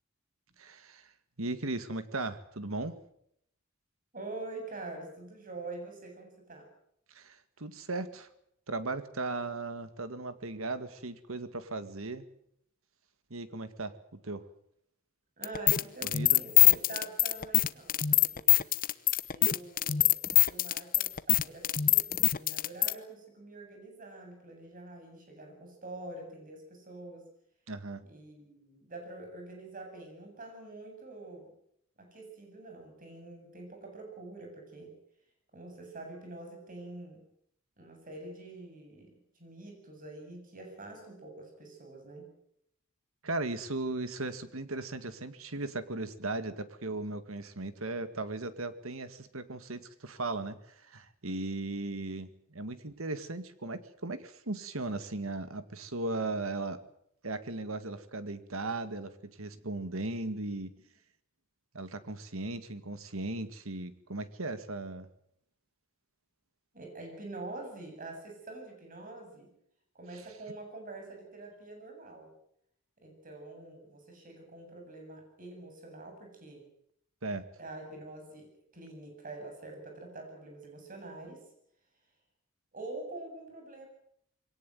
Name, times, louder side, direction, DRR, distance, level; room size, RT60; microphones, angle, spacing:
voice 1, 0.6-1.1 1.4-3.0 7.1-8.3 8.7-12.3 13.3-13.9 14.2-14.5 16.0-16.4 27.7-28.1 43.2-56.8 57.2-60.7 61.7-65.1 77.2-77.5, right 2 dB, 85° right, 11 dB, 2.0 m, -37 dB
voice 2, 4.1-6.7 15.4-18.6 19.3-20.1 20.5-27.3 28.0-31.5 32.0-34.9 35.5-37.2 37.8-42.3 66.7-69.5 69.9-72.3 73.0-76.7 77.6-81.4 82.7-83.9, right 2 dB, 40° right, 3 dB, 8.0 m, -46 dB
sound 1, 15.4-22.9, left 14 dB, 45° left, 0.9 m, -23 dB
23.0 x 18.0 x 9.2 m, 0.72 s
head